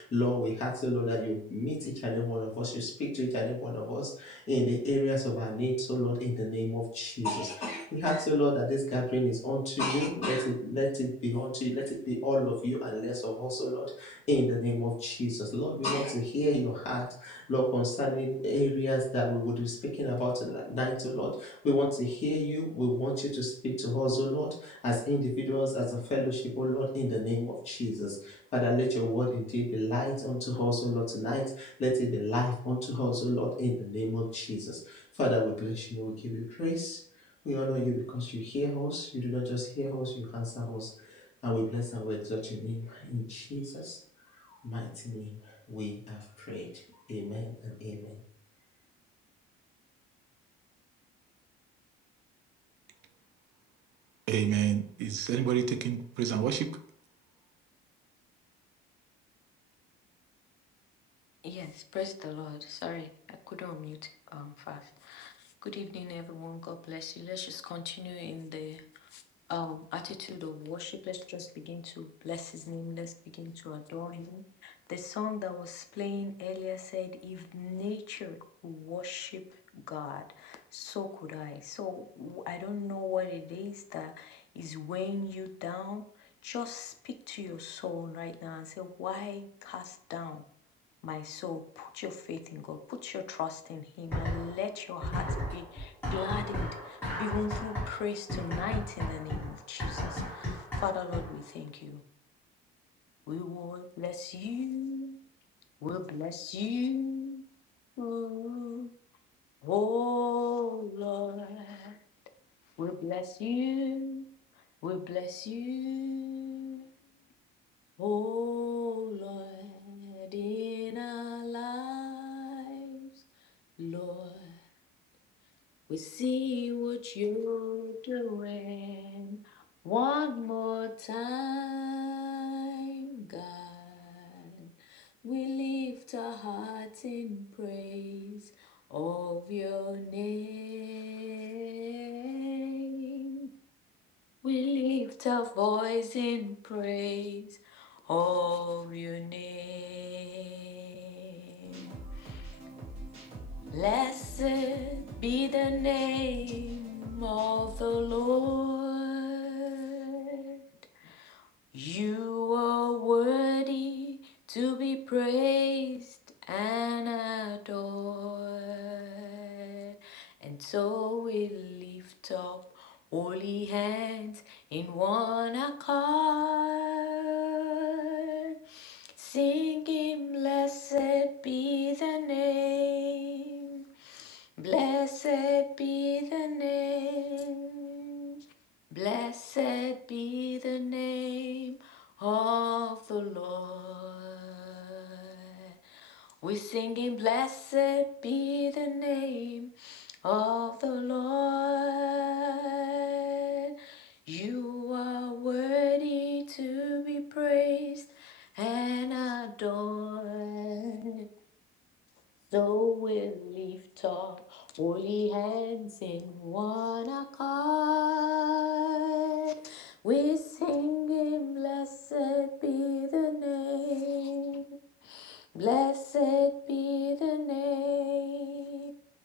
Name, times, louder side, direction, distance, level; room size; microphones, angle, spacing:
voice 1, 0.0-44.0 44.3-48.2, left 1 dB, 35° left, 1.3 m, -31 dB
voice 2, 54.3-56.7, right 9 dB, 60° right, 0.4 m, -29 dB
voice 3, 61.4-65.3 65.6-68.8 69.1-69.2 69.5-78.4 78.6-79.4 79.7-90.4 91.0-95.2 95.5-102.0 103.3-105.2 105.8-107.4 108.0-108.9 109.6-112.0 112.8-114.3 114.8-116.9 118.0-123.1 123.8-124.6 125.9-143.5 144.4-152.5 153.7-160.6 161.0-161.5 161.7-166.2 166.5-188.4 188.9-211.3 212.5-228.9, left 6 dB, 60° left, 0.4 m, -33 dB
sound 1, 94.1-94.7 95.0-101.5, left 1 dB, 10° left, 1.3 m, -35 dB
sound 2, 151.6-158.5, right 1 dB, 30° right, 1.2 m, -43 dB
3.3 x 2.4 x 3.1 m
cardioid pair, 165°, 20 cm